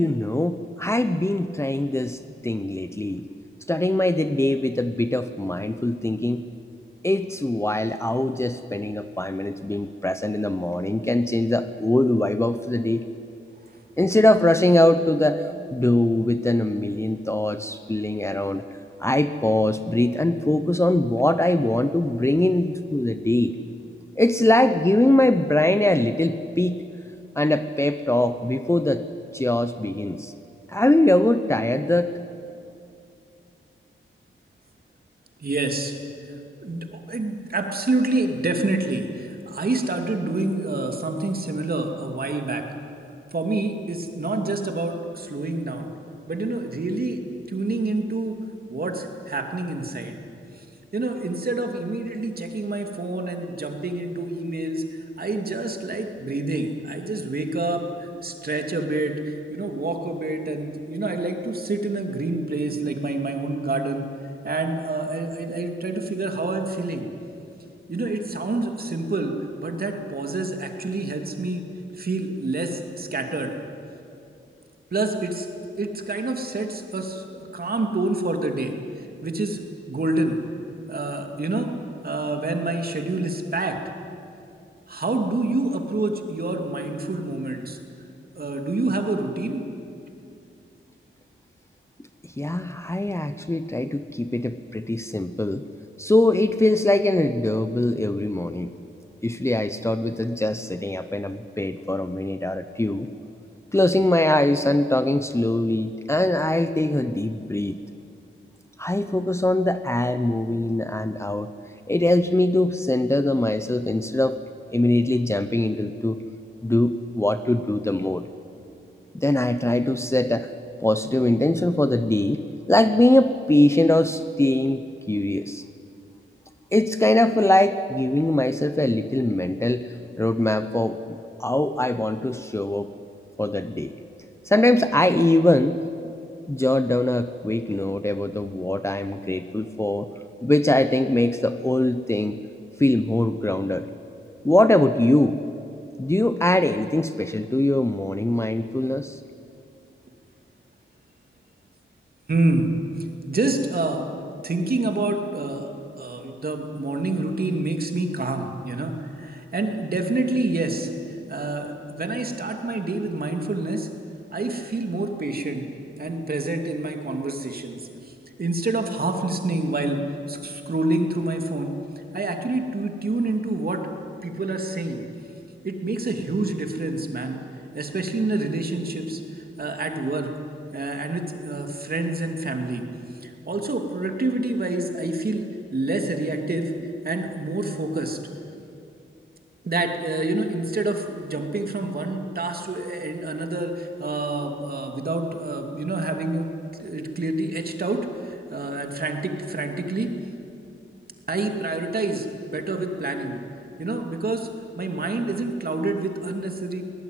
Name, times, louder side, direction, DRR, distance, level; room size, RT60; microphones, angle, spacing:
voice 1, 0.0-3.2 3.7-6.4 7.0-13.0 14.0-18.6 19.0-23.5 24.2-26.8 27.4-29.0 29.3-30.3 30.7-32.1 92.2-95.6 96.0-98.7 99.2-103.1 103.7-107.8 108.8-111.5 111.9-114.4 114.7-116.2 116.6-118.3 119.1-120.5 120.8-122.4 122.7-125.6 126.7-129.9 130.2-132.9 133.4-133.9 134.4-135.8 136.0-136.1 136.5-140.1 140.4-142.4 142.8-143.9 144.4-145.4 146.0-149.2, left 1 dB, 15° left, 10 dB, 0.8 m, -22 dB
voice 2, 35.4-36.0 36.3-42.6 43.3-45.9 46.3-47.2 47.5-48.4 48.7-50.2 50.6-50.7 50.9-64.1 64.4-67.1 67.9-71.6 72.0-73.5 74.9-75.5 75.8-78.7 79.2-79.6 79.9-80.4 80.9-81.7 82.0-83.8 84.9-87.8 88.4-89.6 152.3-152.7 153.0-154.0 154.4-155.7 156.0-163.9 164.3-165.6 166.0-168.1 168.4-170.0 170.3-171.8 172.1-173.8 174.2-175.0 175.6-177.4 177.7-180.3 180.7-182.8 183.2-185.5 185.7-186.7 187.0-188.2 189.6-196.5 196.8-200.1 201.3-203.4 203.8-204.5 204.8-206.8, right 2 dB, 45° right, 4 dB, 2.6 m, -27 dB
22.0 x 18.5 x 9.2 m, 2.6 s
wide cardioid pair, 85°, 21 cm